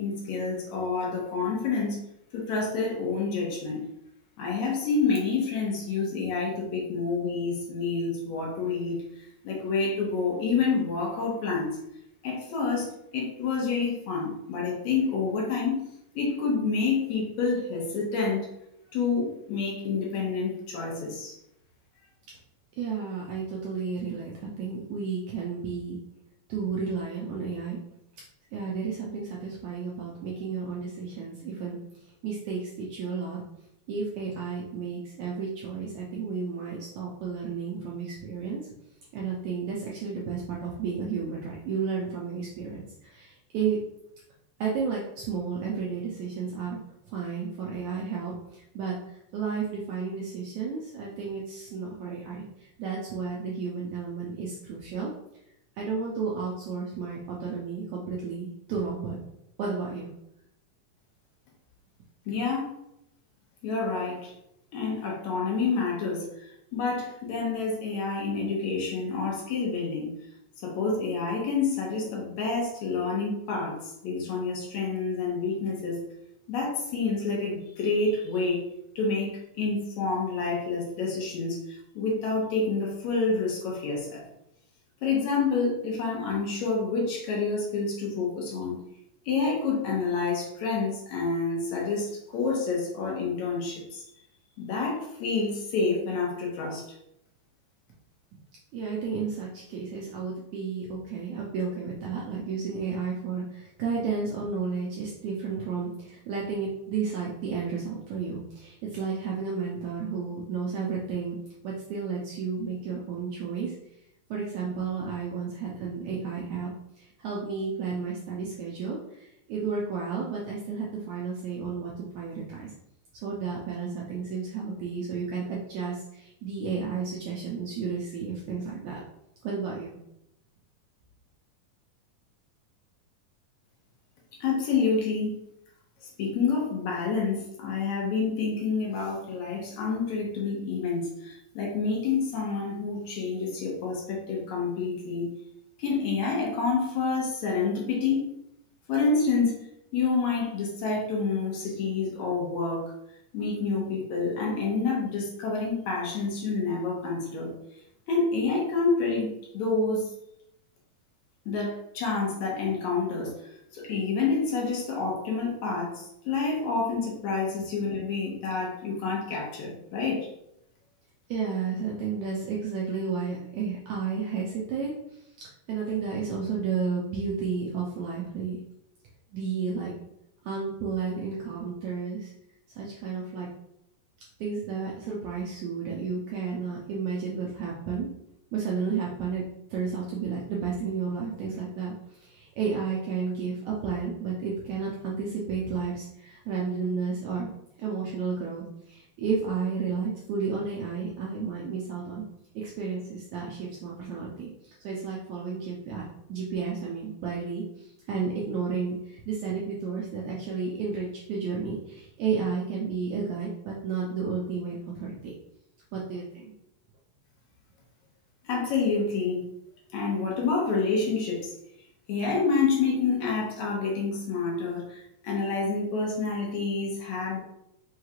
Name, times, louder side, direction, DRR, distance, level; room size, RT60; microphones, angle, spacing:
voice 1, 0.0-2.0 2.3-3.8 4.4-11.8 12.2-15.8 16.2-18.5 18.9-21.3 62.3-62.7 63.6-64.3 64.7-70.1 70.6-76.0 76.5-78.6 79.0-84.3 85.0-88.8 89.3-94.0 94.6-96.8 134.4-135.4 136.0-145.3 145.8-148.3 148.9-149.6 149.9-152.9 153.3-157.5 158.1-160.1 161.5-163.3 163.7-170.3 218.5-219.5 219.9-221.5 222.1-227.4, left 4 dB, 70° left, -2 dB, 1.9 m, -28 dB
voice 2, 22.8-26.0 26.5-27.8 28.5-31.8 32.2-33.4 33.9-38.6 39.1-43.8 44.6-46.8 47.1-55.1 55.8-59.2 59.6-60.1 98.7-111.4 111.6-113.7 114.3-116.7 117.0-122.7 123.2-129.0 129.4-130.0 171.3-174.9 175.7-178.6 179.3-179.9 180.4-182.3 182.8-183.5 184.4-188.1 188.5-189.4 189.7-197.5 197.8-202.3 202.6-206.0 206.3-215.3 215.9-216.5, right 5 dB, 80° right, -4 dB, 1.7 m, -32 dB
5.4 x 3.1 x 2.4 m, 0.79 s
omnidirectional pair, 3.9 m